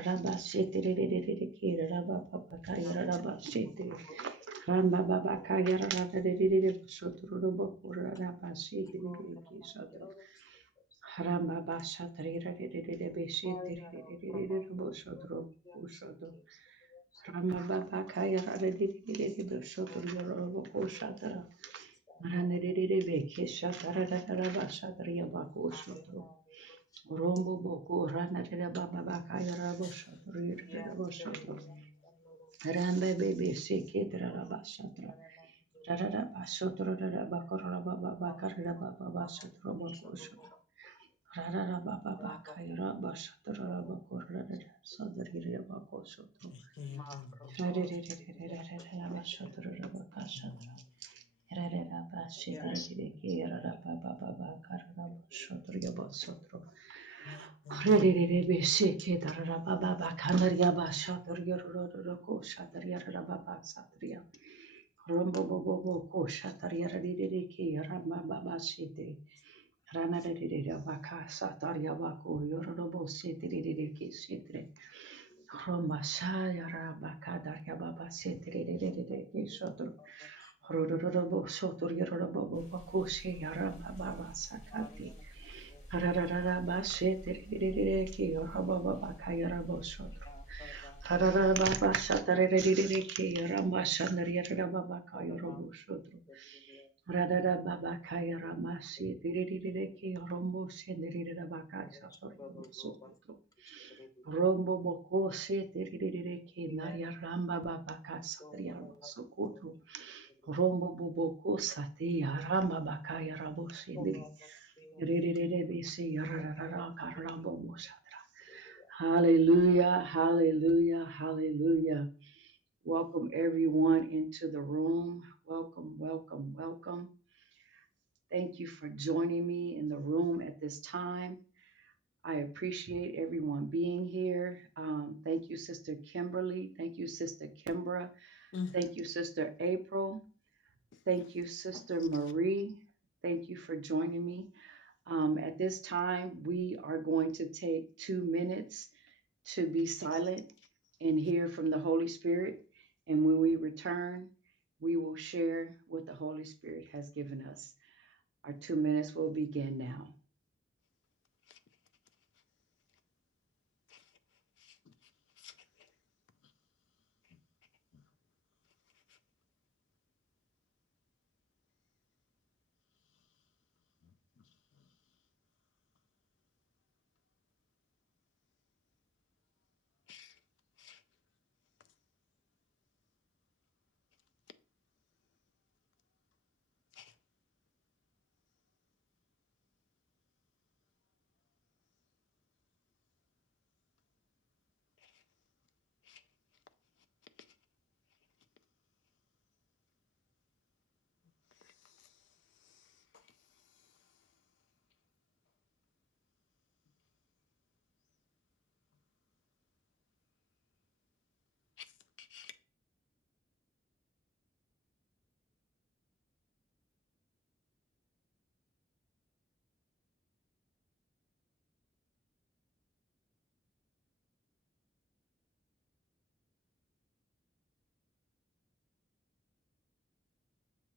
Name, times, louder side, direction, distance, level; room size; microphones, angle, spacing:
voice 1, 0.0-10.1 11.0-13.6 13.9-15.5 15.7-16.3 17.2-21.9 22.2-26.2 26.6-26.7 27.1-31.4 32.6-35.1 35.9-40.2 41.3-46.5 47.6-51.2 51.5-69.2 69.5-85.1 85.4-90.1 90.5-96.6 97.1-102.3 102.8-102.9 103.6-104.0 104.3-114.1 115.0-122.5 122.8-127.1 128.3-131.4 132.2-138.5 138.7-140.2 141.1-142.8 143.2-148.9 149.5-150.5 151.0-152.6 153.1-154.3 154.8-157.7 158.4-160.1, right 3 dB, 70° right, 0.5 m, -34 dB
voice 2, 2.3-3.1 4.0-4.2 5.3-5.5 8.8-10.3 10.8-10.9 13.4-14.7 15.2-16.4 16.8-17.2 19.8-20.6 20.9-21.2 21.6-21.7 22.1-22.8 23.2-23.3 25.7-27.0 27.3-27.6 27.8-27.9 28.7-28.9 30.6-31.8 32.0-32.5 33.0-33.1 34.3-34.6 35.0-36.1 38.2-38.5 39.2-41.1 42.2-42.9 43.6-43.9 45.1-45.2 46.9-47.9 48.3-48.9 49.1-49.8 52.3-52.9 53.4-53.7 55.1-55.5 57.2-57.4 63.1-63.2 70.2-70.3 73.6-73.9 75.3-75.7 78.9-79.2 79.7-80.8 84.7-85.8 87.6-87.7 90.1-91.0 91.3-91.5 95.1-95.7 96.3-96.9 98.1-98.2 98.4-98.7 99.6-99.7 101.8-103.1 103.6-104.3 106.7-107.1 108.4-109.1 109.5-109.6 109.9-110.6 113.9-114.5 114.8-115.5 116.3-116.8 117.1-117.5 118.5-118.9 121.2-121.4, left 2 dB, 20° left, 0.6 m, -53 dB
voice 3, 31.3-31.8 46.4-47.6 50.4-50.8 57.2-58.1 138.5-138.8 140.9-141.0 141.7-141.9 161.5-161.6 163.9-164.0 164.6-164.9 165.4-165.9 167.9-168.0 180.1-180.4 180.8-181.0 186.9-187.1 195.0-195.1 196.1-196.2 201.6-202.1 202.7-203.2 211.8-211.9 212.2-212.5, left 5 dB, 75° left, 0.4 m, -47 dB
sound 1, 82.5-92.2, equal, 40° left, 0.9 m, -49 dB
7.0 x 2.4 x 2.9 m
head